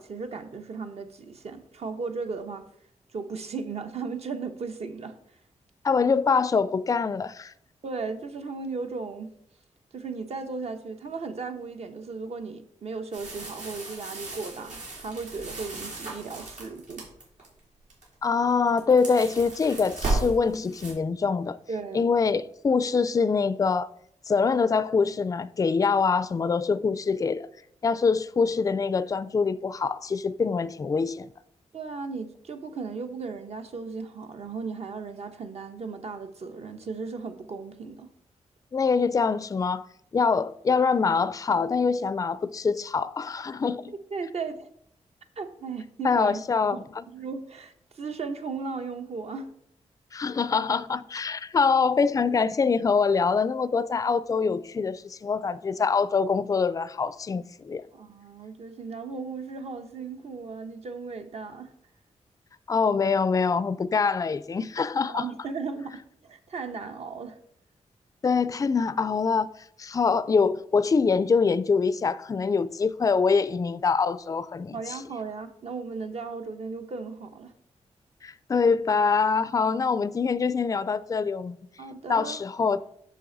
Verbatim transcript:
其实感觉是他们的极限，超过这个的话就不行了，他们真的不行了，他们就罢手不干了。对，就是他们有种，就是你再做下去，他们很在乎一点，就是如果你没有休息好，或者是压力过大，他会觉得会引起医疗事故。啊，对对，其实这个是问题挺严重的，对，因为护士是那个责任都在护士嘛，给药啊什么都是护士给的，要是护士的那个专注力不好，其实病人挺危险的。对啊，你就不可能又不给人家休息好，然后你还要人家承担这么大的责任，其实是很不公平的。那个就叫什么，要要让马儿跑，但又嫌马儿不吃草。对对对，哎呀，太好笑了。资深冲浪用户啊。好，非常感谢你和我聊了那么多在澳洲有趣的事情，我感觉在澳洲工作的人好幸福呀。啊，我觉得新加坡护士好辛苦啊，你真伟大。哦，没有没有，我不干了已经。太难熬了。对，太难熬了。好，有我去研究研究一下，可能有机会我也移民到澳洲和你一起。好呀好呀，那我们能在澳洲那就更好了。对吧？好，那我们今天就先聊到这里，我们到时候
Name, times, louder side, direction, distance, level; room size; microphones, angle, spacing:
voice 1, 0.0-2.6 3.1-5.1 7.8-9.3 9.9-17.0 21.7-22.1 31.7-38.1 44.1-44.7 45.4-46.4 46.7-49.5 57.9-61.7 65.1-67.4 74.7-77.5 81.8-82.4, right 4 dB, 60° right, 0.9 m, -36 dB
voice 2, 5.8-7.5 18.2-21.6 21.9-23.9 24.3-27.5 27.8-31.3 38.7-39.9 40.1-43.9 46.0-47.0 50.1-57.8 62.7-65.3 68.2-69.5 69.8-75.0 78.2-81.6 82.1-82.8, left 5 dB, 30° left, 0.4 m, -24 dB
sound 1, 13.1-17.5 17.9-18.2 18.5-20.9, right 2 dB, 80° right, 3.3 m, -34 dB
7.6 x 6.5 x 3.9 m
wide cardioid pair, 105°, 12 cm